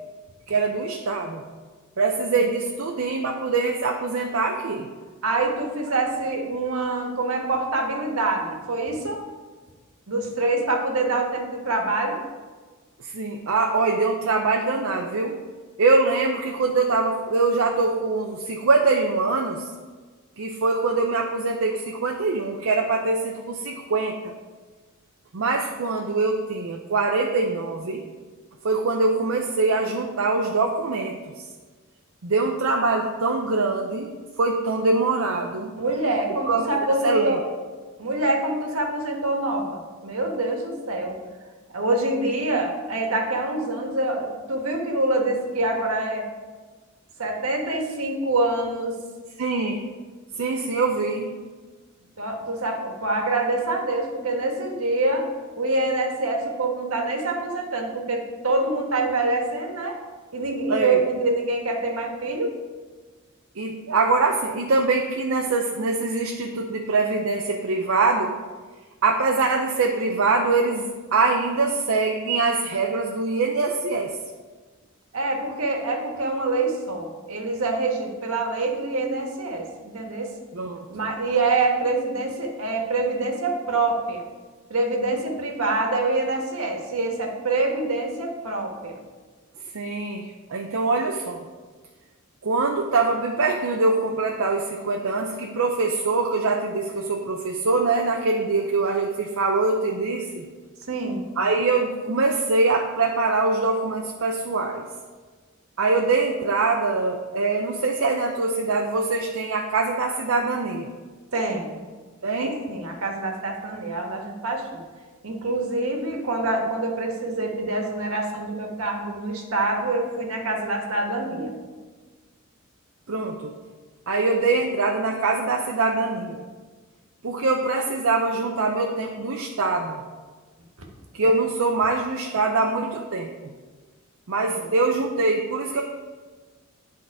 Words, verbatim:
que era do Estado. Precisei disso tudinho para poder se aposentar aqui. Aí tu fizesse uma, como é, portabilidade, foi isso? Dos três para poder dar o tempo de trabalho? Sim. Ah, olha, deu um trabalho danado, viu? Eu lembro que quando eu tava, eu já tô com cinquenta e um anos, que foi quando eu me aposentei com cinquenta e um, que era para ter sido com cinquenta. Mas quando eu tinha quarenta e nove, foi quando eu comecei a juntar os documentos. Deu um trabalho tão grande, foi tão demorado. Mulher, como tu se aposentou? Mulher, como tu se aposentou nova? Meu Deus do céu. Hoje em dia, é, daqui a uns anos, eu, tu viu que Lula disse que agora é setenta e cinco anos? Sim, sim, sim, eu vi. Então, tu sabe, agradeço a Deus, porque nesse dia o I N S S, o povo não está nem se aposentando, porque todo mundo está envelhecendo, né? E ninguém, é. ninguém quer ter mais filho. E agora sim, e também que nessas, nesses institutos de previdência privado, apesar de ser privado, eles ainda seguem as regras do I N S S. É porque é, porque é uma lei só. Eles é regido pela lei do I N S S, entendeu? Mas, e é previdência, é previdência própria. Previdência privada é o I N S S. E esse é previdência própria. Sim. Então, olha só. Quando estava bem pertinho de eu completar os cinquenta anos, que professor, que eu já te disse que eu sou professor, né? Naquele dia que a gente se falou, eu te disse. Sim. Aí eu comecei a preparar os documentos pessoais. Aí eu dei entrada, é, não sei se aí na tua cidade vocês têm a Casa da Cidadania. Tem. Tem? Sim, a Casa da Cidadania, a gente faz tudo. Inclusive, quando, a, quando eu precisei pedir a exoneração do meu cargo no Estado, eu fui na Casa da Cidadania. Pronto. Aí eu dei entrada na Casa da Cidadania, porque eu precisava juntar meu tempo do Estado, que eu não sou mais do Estado há muito tempo. Mas eu juntei, por isso que eu,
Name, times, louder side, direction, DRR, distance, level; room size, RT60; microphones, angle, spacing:
voice 1, 0.5-1.4 2.0-4.9 13.0-15.4 15.8-19.7 20.4-24.3 25.3-28.0 28.6-31.2 32.2-34.1 34.4-35.7 36.5-36.6 37.0-37.4 49.4-49.8 50.4-51.3 60.7-61.0 63.6-68.3 69.0-74.1 80.5-80.9 89.7-91.5 92.4-100.5 101.4-104.8 105.8-110.9 112.2-112.5 123.1-123.5 124.1-126.4 127.2-130.0 131.1-133.3 134.3-135.8, right 3 dB, 70° right, 1 dB, 0.6 m, -23 dB
voice 2, 5.2-9.2 10.1-12.2 35.8-37.4 38.0-41.1 41.7-46.2 47.2-49.0 52.2-55.3 55.6-59.9 60.3-62.5 75.1-80.3 80.9-84.2 84.7-89.0 100.9-101.2 111.3-111.7 112.4-114.7 115.2-121.6 134.5-134.7, right 2 dB, 85° right, 1 dB, 1.4 m, -25 dB
11.0 x 3.8 x 4.7 m, 1.4 s
head